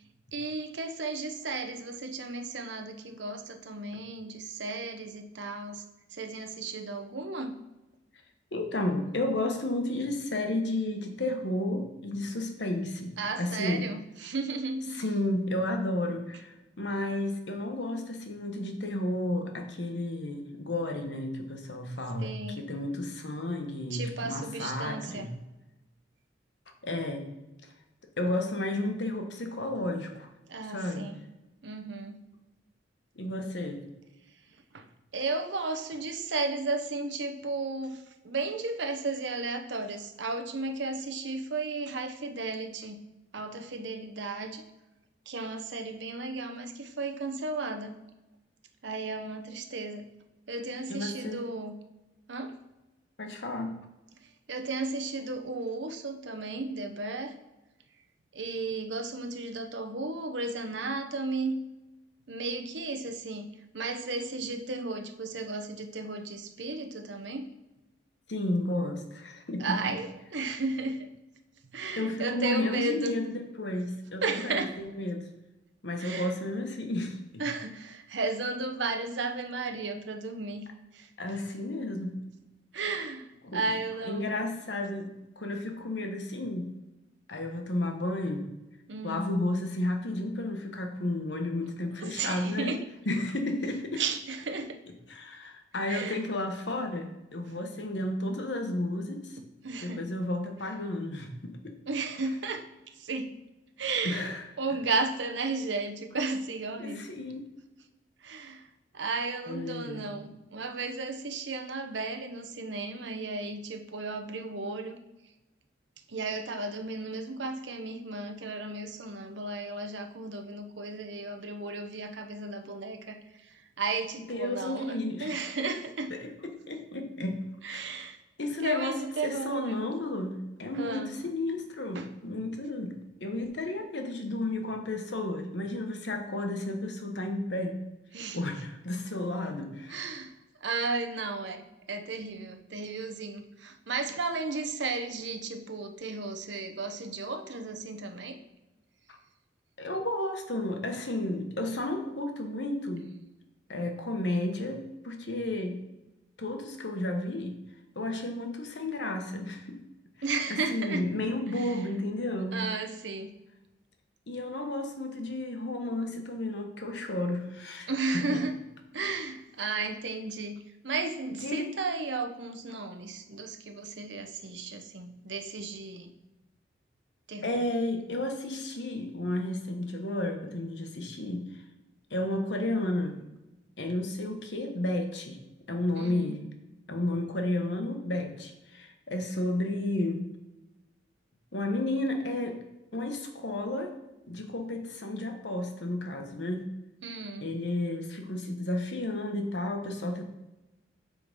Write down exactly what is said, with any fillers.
E questões de séries, você tinha mencionado que gosta também de séries e tal. Vocês têm assistido alguma? Então, eu gosto muito de série de, de terror e de suspense. Ah, sério? Assim, sim, eu adoro. Mas eu não gosto, assim, muito de terror, aquele gore, né, que o pessoal fala, que tem Sim, muito sangue, tipo tipo a substância. massacre. É, eu gosto mais de um terror psicológico, Ah, sabe? sim. Uhum. E você? Eu gosto de séries assim, tipo, bem diversas e aleatórias. A última que eu assisti foi High Fidelity, Alta Fidelidade, que é uma série bem legal, mas que foi cancelada. Aí é uma tristeza. Eu tenho E você? assistido. Hã? Pode falar. Eu tenho assistido O Urso também, The Bear. E gosto muito de doutor Who, Grey's Anatomy. Meio que isso, assim. Mas esses de terror, tipo, você gosta de terror de espírito também? Sim, gosto. Ai, Eu fico eu tenho morrendo de medo. medo depois. Eu também tenho medo. Mas eu gosto mesmo assim. Rezando vários Ave Maria pra dormir. Assim mesmo. O- Ai, eu não. Engraçado, quando eu fico com medo assim, aí eu vou tomar banho, lavo o Hum. rosto assim rapidinho pra não ficar com o olho muito tempo fechado, né? Sim. Aí eu tenho que ir lá fora, eu vou acendendo todas as luzes, depois eu volto apagando. Sim. Um gasto energético assim, horrível. Sim. Ai, eu não dou, Ai, ai. não. Uma vez eu assisti a Annabelle no cinema e aí, tipo, eu abri o olho e aí eu tava dormindo no mesmo quarto que a minha irmã, que ela era meio sonâmbula, aí ela já acordou vindo coisa e eu abri o olho e eu vi a cabeça da boneca. Aí, tipo, Deus me não. livre. Esse Filme negócio de de ser terror horrível. sonâmbulo é muito Ah, sinistro. Muito. Eu teria medo de dormir com a pessoa. Imagina você acorda assim, a pessoa tá em pé, olha, do seu lado. ai, não, é. É terrível, terrívelzinho. Mas pra além de séries de tipo terror, você gosta de outras assim também? Eu gosto, assim, eu só não curto muito é, comédia, porque todos que eu já vi, eu achei muito sem graça. Assim, meio bobo, entendeu? Ah, sim. E eu não gosto muito de romance também, não, porque eu choro. Ah, entendi. Mas cita E aí alguns nomes dos que você assiste, assim, desses de terror. é, eu assisti uma recente agora, que eu terminei de assistir, é uma coreana. É não sei o que, Beth. É um Hum. nome, é um nome coreano, Beth. É sobre uma menina, é uma escola de competição de aposta, no caso, né? Hum. Eles ficam se desafiando e tal, o pessoal tá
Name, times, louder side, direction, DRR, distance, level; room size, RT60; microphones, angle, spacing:
voice 1, 0.3-5.8 6.1-7.6 13.2-15.0 22.2-22.6 23.9-25.3 30.5-31.2 31.6-32.2 34.7-34.9 35.1-43.0 43.3-44.6 45.3-48.0 48.8-50.1 50.5-51.8 52.3-52.6 54.5-57.3 58.3-61.6 62.3-63.5 63.7-67.5 69.6-71.1 71.7-73.1 74.2-74.7 76.0-76.3 77.4-80.6 80.9-81.1 82.7-84.3 88.9-89.3 92.0-92.8 94.0-94.8 95.9-96.2 97.5-97.6 99.6-100.1 101.9-102.6 102.9-103.3 103.8-104.3 104.6-107.1 108.2-108.7 108.9-115.0 116.1-126.1 127.6-128.2 128.6-129.8 130.7-131.1 131.9-132.1 138.1-138.4 139.9-140.3 140.6-141.6 141.9-148.4 160.2-161.0 161.5-161.8 162.5-163.3 167.9-168.6 168.9-170.6 170.8-176.1 177.3-177.6 186.0-186.4 197.0-197.5, right 3 dB, 70° right, 7 dB, 0.9 m, -34 dB
voice 2, 8.5-13.9 14.9-25.3 26.8-27.3 28.2-30.3 30.7-31.1 33.2-33.8 50.9-51.4 53.2-53.8 68.3-69.8 72.0-75.3 75.8-77.2 81.2-82.2 83.4-83.6 84.1-86.7 87.3-88.5 89.0-94.0 95.1-99.4 99.8-101.8 104.0-104.4 106.8-107.4 109.5-110.1 124.3-125.3 126.1-127.8 128.4-137.8 138.3-140.0 149.8-153.1 153.7-155.8 156.4-157.6 158.0-159.8 160.5-162.6 164.3-168.4 171.4-171.7 177.4-181.5 182.1-183.2 183.8-185.4 185.7-186.4 186.9-190.3 191.5-192.6 192.9-194.0 194.3-196.7 197.4-200.2, left 1 dB, 65° left, 5 dB, 1.1 m, -32 dB
8.4 x 3.8 x 5.3 m, 1.0 s
head